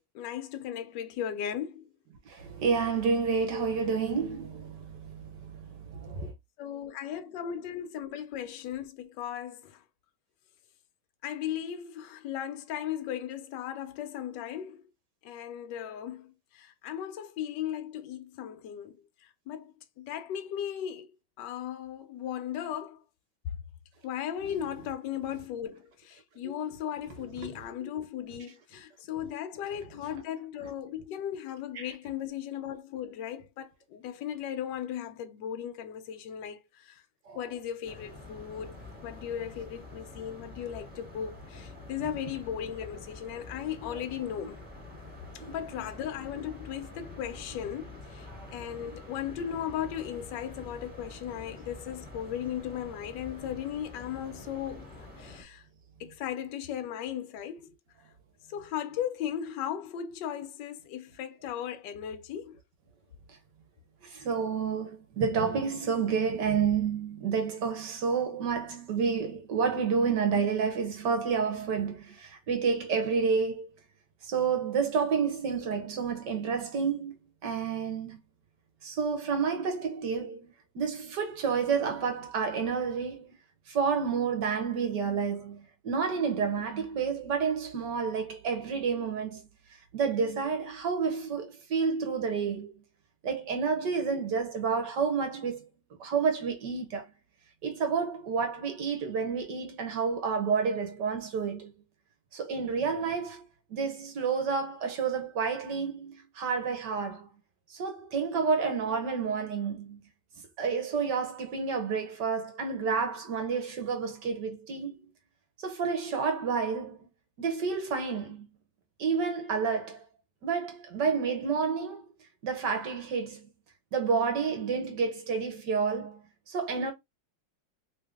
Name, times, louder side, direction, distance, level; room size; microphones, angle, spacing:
voice 1, 0.1-1.8 6.6-9.8 11.2-14.8 15.2-19.0 19.2-21.1 21.4-23.0 24.0-37.0 37.3-38.7 39.0-44.6 45.5-55.6 56.0-57.7 58.5-62.6, left 9 dB, 70° left, 1.2 m, -37 dB
voice 2, 2.2-6.3 26.4-26.5 27.4-27.6 31.7-31.9 37.3-37.4 45.4-45.5 48.3-48.7 64.0-73.7 74.2-78.2 78.8-83.4 83.7-89.4 89.9-92.7 93.2-95.7 96.0-97.1 97.6-101.7 102.3-103.4 103.7-107.3 107.7-110.0 110.6-115.1 115.6-117.1 117.4-118.5 119.0-120.0 120.4-122.0 122.4-123.5 123.9-126.2 126.5-126.9, right 5 dB, 65° right, 1.5 m, -30 dB
sound 1, 37.8-55.4, left 2 dB, 5° right, 1.6 m, -47 dB
3.3 x 2.7 x 3.5 m
omnidirectional pair, 2.1 m